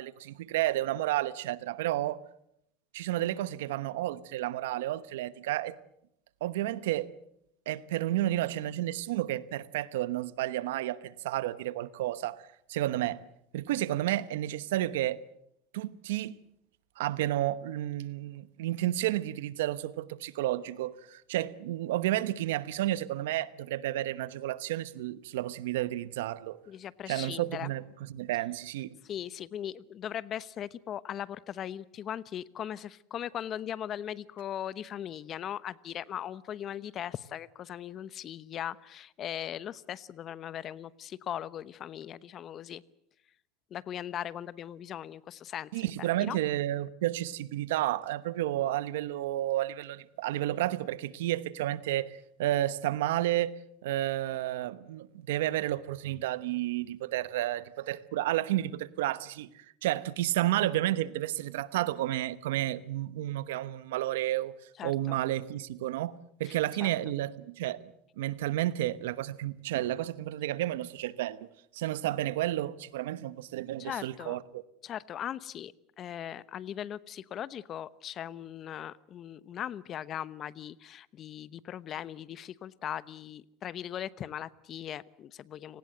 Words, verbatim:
delle cose in cui crede, una morale, eccetera, però ci sono delle cose che vanno oltre la morale, oltre l'etica, e ovviamente è per ognuno di noi, cioè non c'è nessuno che è perfetto e non sbaglia mai a pensare o a dire qualcosa, secondo me. Per cui secondo me è necessario che tutti abbiano mh, l'intenzione di utilizzare un supporto psicologico. Cioè, mh, ovviamente chi ne ha bisogno, secondo me, dovrebbe avere un'agevolazione sul- sulla possibilità di utilizzarlo. Dici a Cioè, non so tu prescindere. come- cosa ne pensi, sì. Sì, sì, quindi dovrebbe essere tipo alla portata di tutti quanti, come, se, come quando andiamo dal medico di famiglia, no? A dire, ma ho un po' di mal di testa, che cosa mi consiglia? Eh, lo stesso dovremmo avere uno psicologo di famiglia, diciamo così, da cui andare quando abbiamo bisogno, in questo senso Sì, intendi, no? sicuramente più accessibilità, eh, proprio a livello, a livello di- a livello pratico, perché chi effettivamente eh, sta male eh, deve avere l'opportunità di, di poter, di poter cura- alla fine di poter curarsi, sì. Certo, chi sta male ovviamente deve essere trattato come, come un- uno che ha un malore o, o un Certo, male fisico, no? Perché alla fine, certo, il- cioè, mentalmente la cosa più, cioè, la cosa più importante che abbiamo è il nostro cervello. Se non sta bene quello, sicuramente non può stare bene il resto del certo, corpo. certo, anzi, eh, a livello psicologico c'è un- un- un'ampia gamma di, di- di problemi, di difficoltà, di, tra virgolette, malattie, se vogliamo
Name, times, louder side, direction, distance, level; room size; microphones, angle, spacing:
voice 1, 0.0-2.2 2.9-5.8 6.4-7.1 7.7-12.4 12.7-13.2 13.5-15.2 15.7-16.4 17.0-26.6 27.1-28.9 45.7-53.5 53.8-64.5 64.8-71.5 71.7-74.6, right 14 dB, 80° right, 1.1 m, -31 dB
voice 2, 26.7-27.7 29.0-42.8 43.7-46.4 64.8-65.2 66.4-66.9 73.8-74.4 74.8-85.8, left 10 dB, 40° left, 1.0 m, -39 dB
30.0 x 19.5 x 7.9 m
supercardioid pair, 105°, 0 cm